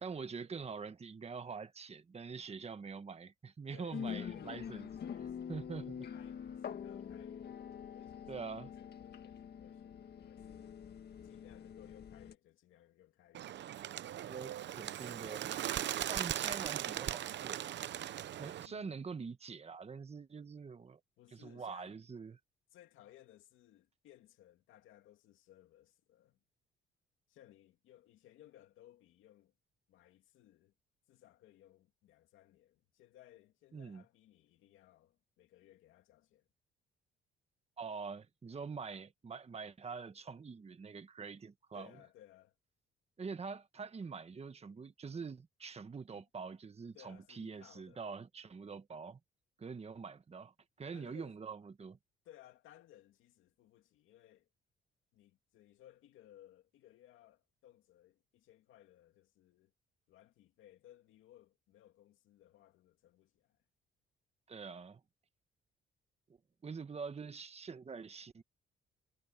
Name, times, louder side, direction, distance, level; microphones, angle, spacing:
voice 1, 0.0-4.9 5.5-6.1 8.3-8.7 14.2-15.5 16.0-17.8 18.4-21.0 21.3-22.4 33.7-34.0 37.8-41.9 43.2-49.2 49.6-52.0 64.5-65.0 66.6-68.4, right 5 dB, 30° right, 1.5 m, -45 dB
voice 2, 3.7-5.6 6.1-10.9 11.2-13.8 18.6-19.0 21.2-22.0 22.7-26.4 27.3-29.5 29.9-30.7 31.1-36.5 41.7-42.5 46.1-46.2 46.9-48.1 50.9-51.4 52.2-54.5 55.1-59.7 60.1-63.6, left 13 dB, 90° left, 2.4 m, -62 dB
sound 1, 3.9-12.3, left 8 dB, 55° left, 1.6 m, -45 dB
Bird, 13.3-18.7, right 11 dB, 65° right, 0.8 m, -39 dB
cardioid pair, 90°, 20 cm